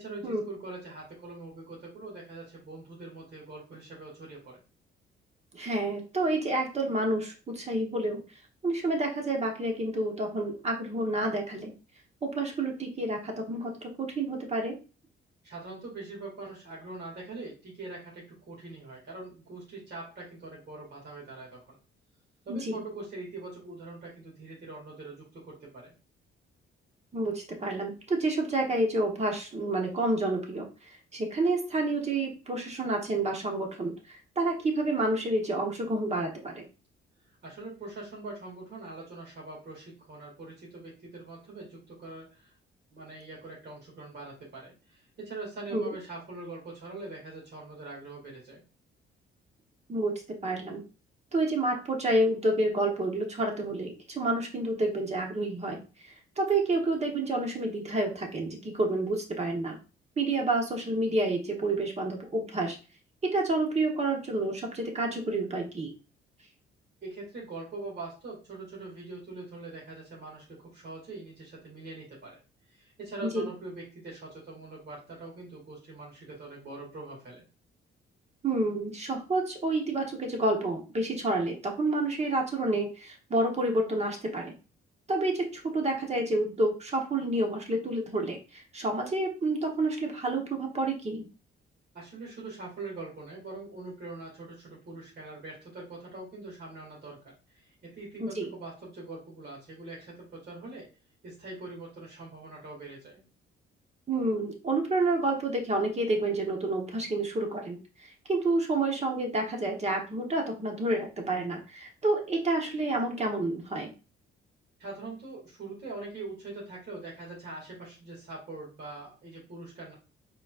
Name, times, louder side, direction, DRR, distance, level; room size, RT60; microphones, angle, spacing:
voice 1, 0.0-4.6 15.4-21.8 22.5-25.9 37.4-42.5 42.9-48.6 67.0-72.4 72.7-77.4 91.9-100.9 101.2-103.2 114.8-119.9, right 3 dB, 55° right, -3 dB, 2.1 m, -43 dB
voice 2, 5.5-8.2 8.6-11.7 12.2-14.8 22.5-22.8 27.1-36.7 45.7-45.9 49.9-50.8 51.3-59.8 60.2-62.8 63.3-65.9 73.2-73.5 78.4-84.5 85.1-91.3 98.2-98.5 104.1-113.9, right 2 dB, 35° right, 2 dB, 1.1 m, -29 dB
4.0 x 4.0 x 2.4 m, 0.33 s
cardioid pair, 90°, 20 cm